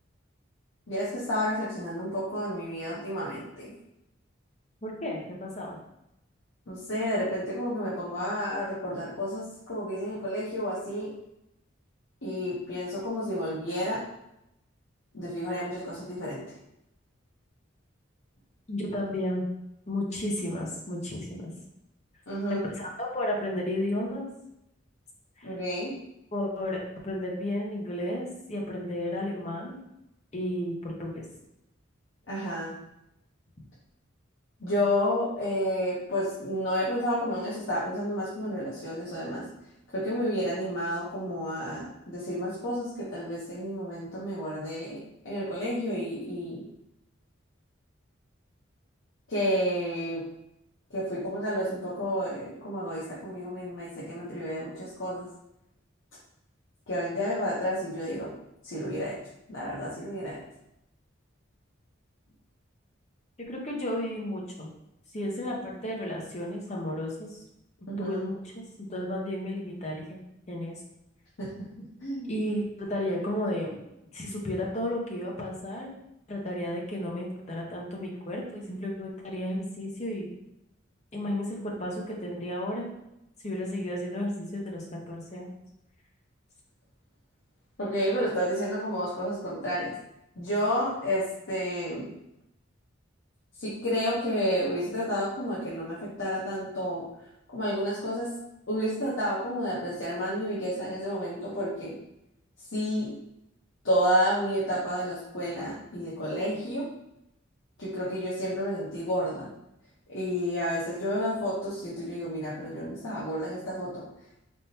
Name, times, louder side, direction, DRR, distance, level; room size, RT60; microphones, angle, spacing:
voice 1, 0.9-3.7 6.7-11.1 12.2-14.0 15.1-16.4 22.3-22.6 25.4-25.9 32.3-32.7 34.6-39.4 39.9-46.6 49.3-50.2 50.9-55.3 56.9-58.3 58.6-59.2 59.5-60.4 67.9-68.2 71.4-71.5 72.0-72.4 87.8-89.9 90.4-92.1 93.6-97.0 97.5-98.3 98.7-101.9 102.7-103.2 103.8-106.8 107.8-109.5 110.1-114.0, equal, 70° left, -9 dB, 1.0 m, -30 dB
voice 2, 4.8-5.8 18.7-19.5 19.9-21.5 22.5-24.3 25.4-25.5 26.3-29.8 30.3-31.2 63.5-64.7 65.1-67.4 68.0-68.4 68.9-70.2 70.5-70.8 72.3-73.7 74.1-76.0 76.3-80.3 81.1-82.9 83.4-85.5, left 1 dB, 35° left, -2 dB, 0.8 m, -33 dB
4.1 x 3.6 x 2.8 m, 0.84 s
head